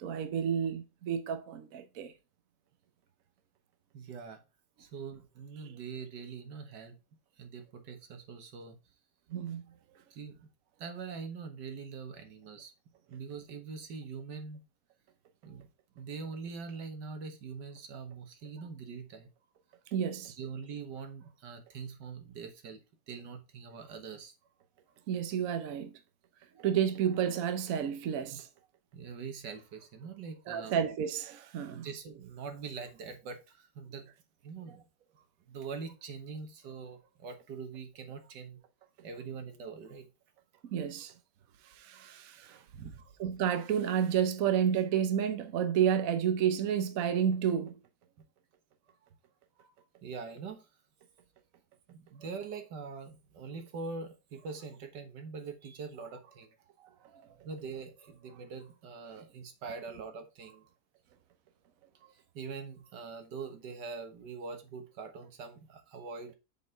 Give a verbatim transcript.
So I will wake up on that day. Yeah, so you know they really you know help and they protect us also. See, that's why I know really love animals because if you see human, they only are like nowadays humans are mostly you know greedy type. Yes. They only want uh, things from themselves. They'll not think about others. Yes, you are right. Today's pupils are selfless, They're very selfish, you know. Like uh, um, selfish. Huh. they should not be like that, but the you know the world is changing. So what to do? We cannot change everyone in the world, right? Yes. So cartoon are just for entertainment or they are educational inspiring too. Yeah, you know they are like uh, only for people's entertainment, but they teach us a lot of things. You know, they they made us uh, inspired a lot of things. Even uh, though they have we watch good cartoons, some avoid.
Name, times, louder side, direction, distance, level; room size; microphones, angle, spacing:
voice 1, 0.0-2.1 9.3-9.6 19.9-20.3 25.1-25.9 26.6-28.5 30.5-31.9 40.7-41.1 41.7-42.6 43.2-47.8 57.1-57.2, right 8 dB, 60° right, 1.1 m, -30 dB
voice 2, 3.9-4.4 4.8-7.0 7.4-8.8 10.1-10.5 10.8-12.7 13.1-14.6 15.4-15.7 15.9-19.3 20.4-22.8 23.1-24.5 28.9-30.8 31.7-34.1 34.4-34.9 35.1-38.6 39.0-40.1 41.6-42.1 42.7-43.1 49.6-49.7 50.0-50.7 51.9-56.6 57.0-57.1 57.4-60.7 61.9-66.4, right 5 dB, 85° right, 1.8 m, -43 dB
7.2 x 4.2 x 4.4 m
omnidirectional pair, 1.8 m